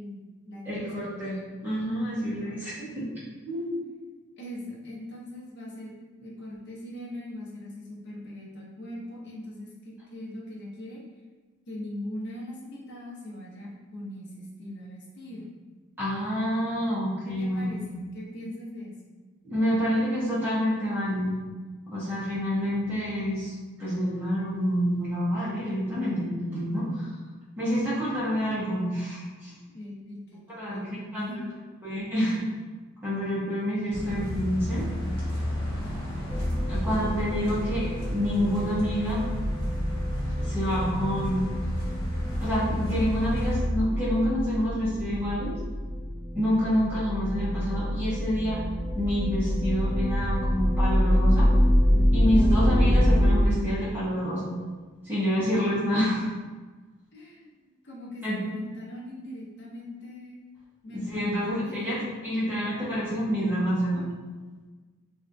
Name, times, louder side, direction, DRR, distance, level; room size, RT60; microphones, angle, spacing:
voice 1, 0.0-1.1 2.1-2.6 4.4-5.9 6.2-11.0 11.7-15.5 17.2-19.0 20.4-20.6 29.7-30.4 30.7-31.5 55.2-56.4 57.1-60.4 60.8-62.1, left 1 dB, 55° left, -5 dB, 0.7 m, -40 dB
voice 2, 0.6-1.3 1.6-3.1 3.4-3.8 16.0-17.8 19.4-21.4 21.9-23.5 23.8-27.1 27.6-29.5 30.5-30.8 31.1-31.3 31.8-32.4 33.0-34.9 36.7-39.3 40.4-41.5 42.4-45.5 46.3-48.6 49.0-51.5 52.1-54.5 55.0-56.2 58.2-58.4 60.9-64.0, equal, 10° right, -11 dB, 1.0 m, -28 dB
sound 1, 33.9-43.6, equal, 25° left, 1.0 m, -32 dB
sound 2, 36.3-53.5, equal, 70° right, 1.2 m, -26 dB
3.1 x 2.8 x 2.5 m, 1.3 s
head